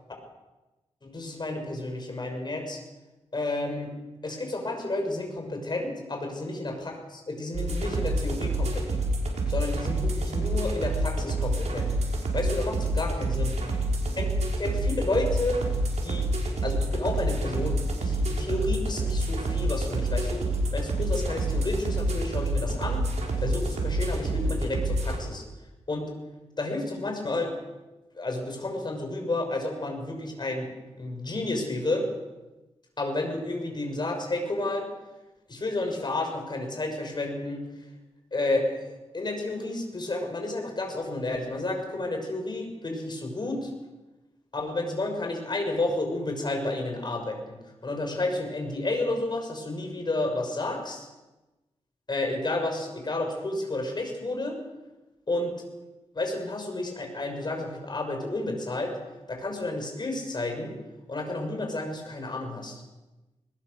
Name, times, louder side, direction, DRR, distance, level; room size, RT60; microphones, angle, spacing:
voice 1, 1.0-2.8 3.3-3.9 4.2-8.8 9.5-11.9 12.3-13.6 14.2-14.3 14.6-15.6 16.0-16.3 16.6-23.0 23.4-25.4 25.9-26.1 26.6-27.5 28.1-30.7 31.0-32.1 33.0-34.9 35.5-37.7 38.3-43.7 44.5-51.1 52.1-54.6 55.3-55.5 56.1-58.9 59.3-60.7 61.1-62.8, left 2 dB, 40° left, 3 dB, 6.4 m, -31 dB
sound 1, 7.5-25.2, right 1 dB, 85° right, 5.2 m, -27 dB
21.0 x 20.0 x 6.8 m, 1.1 s
wide cardioid pair, 95°, 11 cm